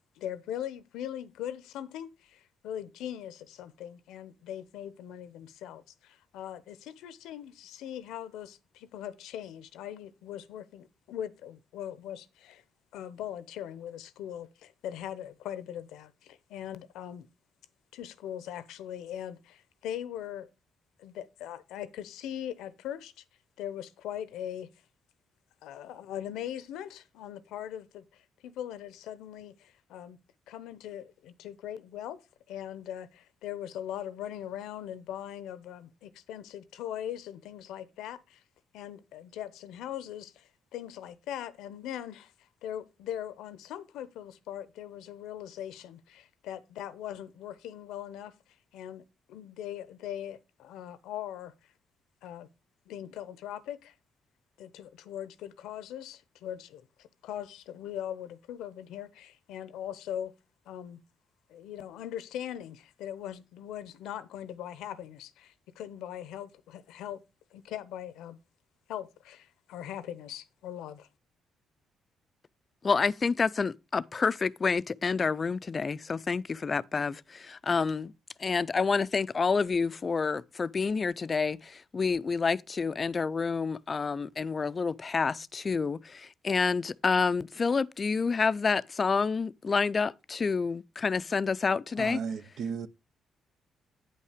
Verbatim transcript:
they're really, really good at something, really genius at something, and they've made the money themselves. Uh, it's interesting to see how those people have changed. I was working with, well, was uh, volunteering with a school that had a, quite a bit of that, and um, two schools actually, and they were, the, uh, I could see at first there was quite a uh, an amazement on the part of the people that had suddenly um, come into to great wealth, and uh, there was a lot of running around and buying of um, expensive toys and things like that, and uh, jets and houses, things like that. And then there, there on some people's part, there was a realization that that wasn't working well enough, and they they uh, are uh, being philanthropic To, towards good causes, towards causes that we all would approve of in here, and also, um, you know, understanding that it was was not going to buy happiness. You couldn't buy health, health. You can't buy uh, health, or happiness, or love. Well, I think that's an, a perfect way to end our room today. So thank you for that, Bev. Um, and I want to thank all of you for for being here today. We we like to end our room, um, and we're a little past two. And um, Philip, do you have that song lined up to kind of send us out today? I do.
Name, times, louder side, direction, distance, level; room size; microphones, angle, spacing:
voice 1, 0.2-12.6 12.9-17.3 17.9-20.5 21.0-23.1 23.6-24.7 25.6-28.0 28.4-30.2 30.5-32.2 32.5-38.4 38.7-42.3 42.6-48.3 48.7-49.0 49.3-51.5 52.2-52.5 52.9-53.9 54.6-60.3 60.7-61.0 61.5-67.2 67.5-68.4 68.9-71.1, left 10 dB, 90° left, 0.7 m, -40 dB
voice 2, 72.8-78.1 78.4-92.2, left 5 dB, 35° left, 0.4 m, -28 dB
voice 3, 92.0-92.9, right 6 dB, 70° right, 0.7 m, -35 dB
9.0 x 5.6 x 5.0 m
cardioid pair, 90°, 0 cm